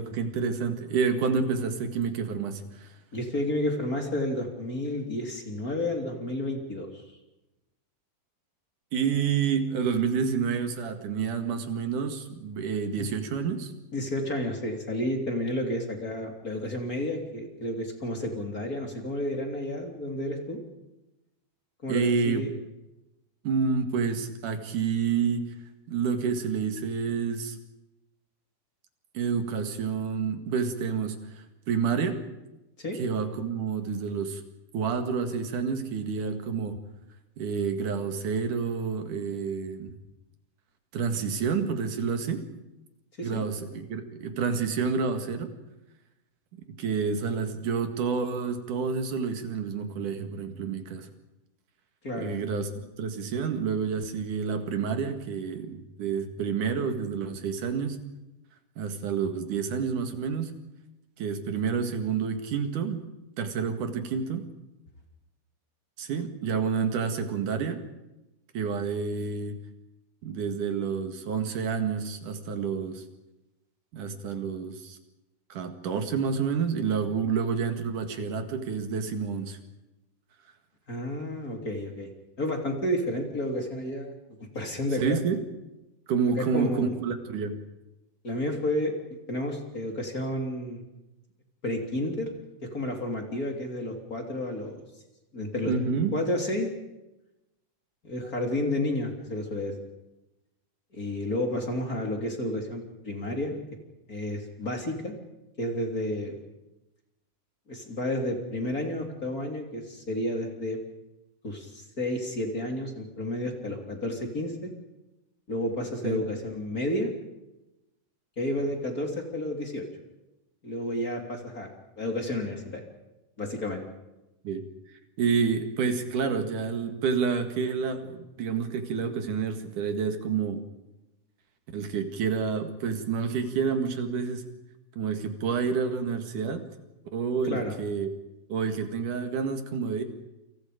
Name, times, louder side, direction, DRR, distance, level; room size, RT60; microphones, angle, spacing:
voice 1, 0.0-2.9 8.9-13.7 21.9-22.5 23.5-25.5 25.9-27.6 29.2-32.2 32.9-34.4 34.7-36.8 37.4-39.9 40.9-42.5 43.2-45.6 46.7-51.1 52.1-52.7 53.0-58.0 58.8-60.6 61.2-63.0 63.4-64.5 66.0-67.9 68.5-69.6 70.2-73.0 73.9-75.0 75.5-79.6 85.0-85.4 86.1-87.6 95.5-96.2 98.2-98.3 116.0-116.2 124.4-124.7 125.2-130.6 131.7-134.5 135.0-136.7 137.1-138.1 138.5-140.0, right 6 dB, 75° right, 7 dB, 3.4 m, -29 dB
voice 2, 3.1-7.0 13.0-13.1 13.9-20.6 21.8-22.5 32.8-33.0 43.2-43.4 52.0-52.3 80.9-82.1 82.4-84.1 84.5-85.2 86.5-86.9 88.2-88.9 89.3-90.8 91.6-92.3 92.7-94.8 95.3-95.7 96.1-96.7 98.0-99.7 100.9-103.6 104.1-105.1 105.6-106.4 107.7-110.8 111.4-114.7 115.5-117.1 118.4-119.9 120.6-121.7 122.0-122.8 123.4-123.8 137.4-137.7, left 1 dB, 30° left, 2 dB, 3.4 m, -31 dB
29.0 x 27.0 x 5.1 m, 0.98 s
omnidirectional pair, 3.6 m